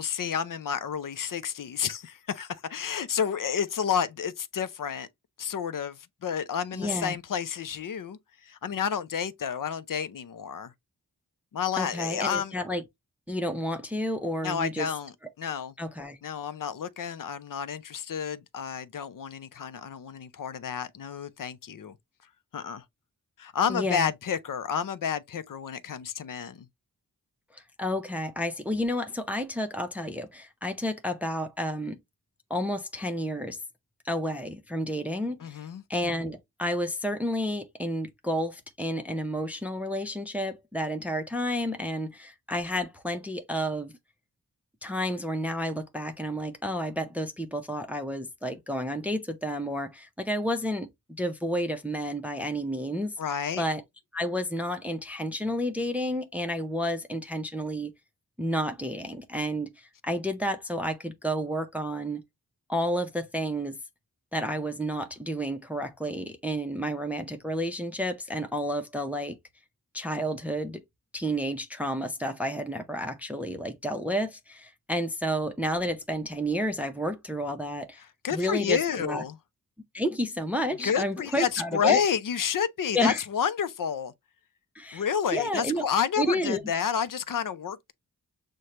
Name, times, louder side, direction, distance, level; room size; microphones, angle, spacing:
voice 1, 0.0-5.1 5.4-10.7 11.5-12.5 14.4-15.1 15.4-15.7 16.2-21.9 22.5-22.8 23.4-26.7 35.4-35.8 53.2-53.6 78.2-79.4 80.8-84.1 84.9-87.9, left 7 dB, 60° left, 0.5 m, -30 dB
voice 2, 6.7-7.2 11.8-12.8 13.3-14.9 15.8-16.2 23.7-24.1 27.5-32.0 32.5-33.6 34.0-43.9 44.8-53.1 53.6-53.8 54.1-57.9 58.4-62.2 62.7-63.8 64.3-69.4 69.9-70.8 71.1-78.0 78.3-79.2 79.9-82.0 82.9-83.2 84.8-85.1 85.3-85.8 86.2-86.6, equal, 5° right, 0.6 m, -31 dB
6.3 x 2.2 x 2.8 m
cardioid pair, 50°, 37 cm